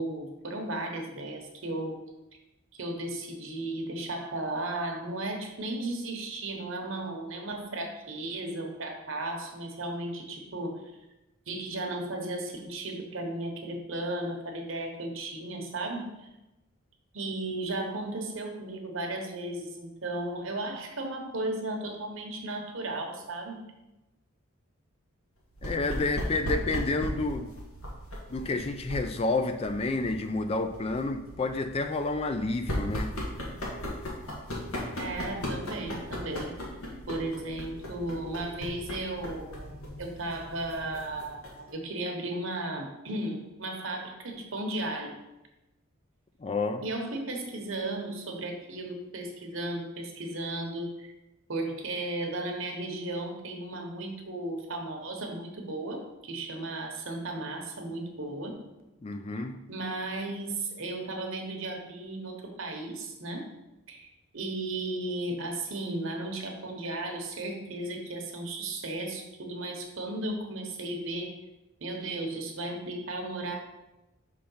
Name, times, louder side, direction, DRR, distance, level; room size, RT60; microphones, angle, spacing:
voice 1, 0.0-2.1 2.8-10.9 11.5-16.1 17.1-23.6 35.0-36.6 37.1-45.2 46.8-51.1 51.5-58.5 59.3-59.4 59.7-63.5 63.9-64.1 64.3-71.3 71.8-73.6, right 2 dB, 65° right, 2 dB, 1.0 m, -35 dB
sound 1, 25.6-41.7, equal, 90° left, 1.6 m, -38 dB
voice 2, 25.6-27.5 28.3-33.2 46.4-46.8 59.0-59.6, left 3 dB, 30° left, 8 dB, 0.3 m, -30 dB
5.7 x 3.2 x 5.5 m, 0.98 s
head